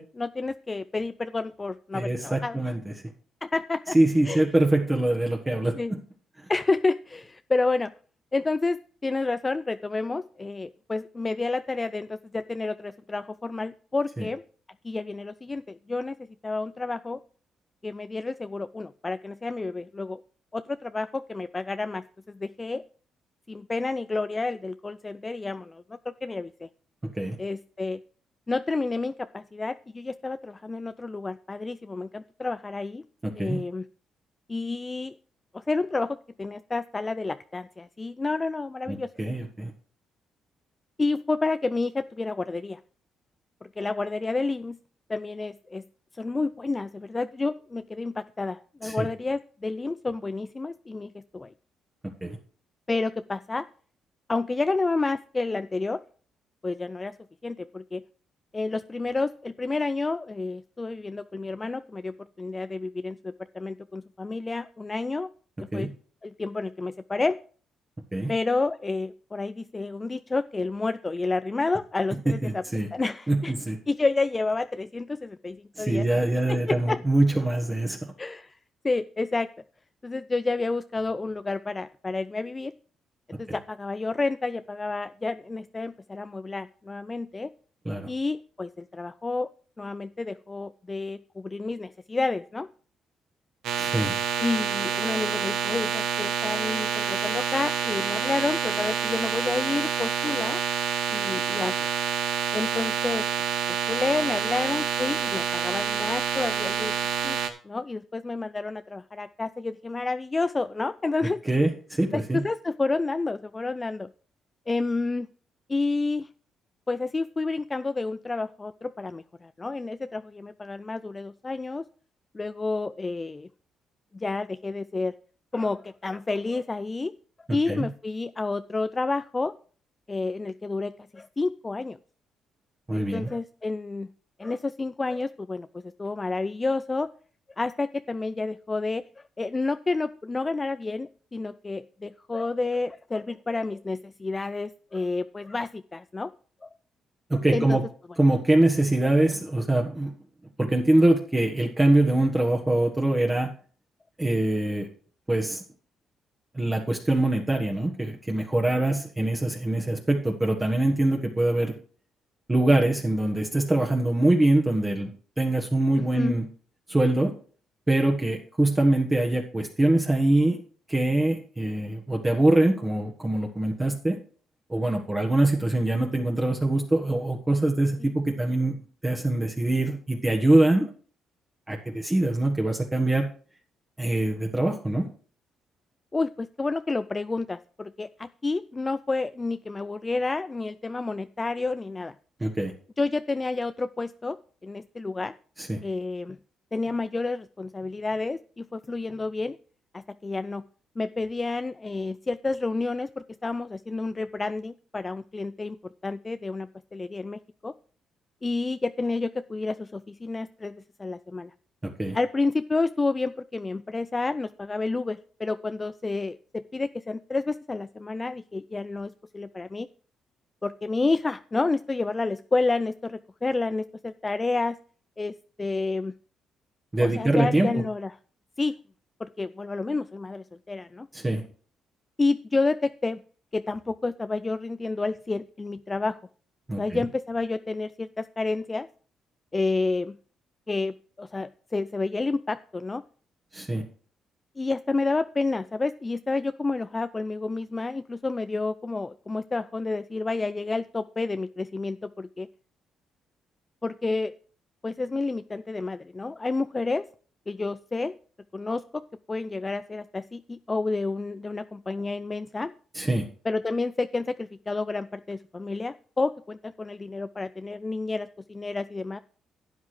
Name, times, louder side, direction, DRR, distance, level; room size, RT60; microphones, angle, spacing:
voice 1, 0.0-2.8 3.4-4.0 4.2-4.5 5.8-5.9 6.5-7.9 8.3-14.4 14.8-16.2 16.4-17.2 17.8-20.2 20.5-22.8 23.5-26.7 27.4-28.0 28.5-33.0 33.3-33.9 34.5-35.1 35.5-39.1 41.0-42.8 43.6-44.8 45.1-45.8 46.1-51.5 52.9-53.7 54.3-56.0 56.6-57.1 57.4-58.0 58.5-65.3 65.7-65.9 66.2-67.4 68.3-72.6 72.9-73.5 73.9-77.0 78.2-78.6 78.8-79.5 80.0-82.7 83.4-87.5 88.1-89.5 89.8-92.7 94.4-100.6 101.1-101.9 102.5-103.3 103.7-107.0 107.2-107.4 107.6-111.4 112.1-114.1 114.7-115.3 115.7-116.3 116.9-121.9 122.3-123.5 124.1-125.1 125.5-127.1 127.5-129.5 130.1-132.0 132.9-134.1 134.4-137.1 137.6-146.3 146.6-146.7 147.5-147.8 166.0-166.4 178.0-178.1 186.1-192.2 193.0-194.4 194.6-195.3 195.8-196.4 196.7-199.6 199.9-200.6 201.0-205.8 206.0-207.7 208.4-211.5 212.1-219.9 220.6-224.8 225.2-226.1 227.0-228.1 228.6-228.8 229.2-231.1 232.2-233.2 233.5-236.2 236.7-238.9 239.5-240.2 240.7-243.0 244.6-252.5 253.8-254.3 254.8-257.0 257.5-258.1 258.5-259.0 259.3-262.7 263.4-269.2, left 3 dB, 25° left, 12 dB, 0.3 m, -30 dB
voice 2, 1.9-2.8 3.9-6.0 14.2-14.3 27.1-27.4 33.2-33.6 38.9-39.7 48.8-49.1 52.2-52.4 65.7-65.9 68.1-68.3 72.4-72.9 73.3-73.8 75.8-78.1 83.5-83.6 87.8-88.1 93.8-94.2 111.5-112.4 127.5-127.9 132.9-133.3 147.3-147.8 148.2-150.1 150.6-153.5 154.2-154.9 155.3-155.6 156.5-161.8 162.5-165.1 165.4-166.5 166.9-167.3 167.9-170.6 170.9-174.2 174.7-178.8 179.0-180.9 181.7-183.3 184.0-185.1 192.4-192.7 195.6-195.8 211.8-212.2 226.9-227.8 231.1-231.4 236.7-237.0 243.5-243.8 262.9-263.3, right 1 dB, 15° right, 1 dB, 1.3 m, -23 dB
sound 1, 93.6-107.5, right 8 dB, 85° right, 1.2 m, -28 dB
12.0 x 8.4 x 3.3 m, 0.42 s
cardioid pair, 90°, 0 cm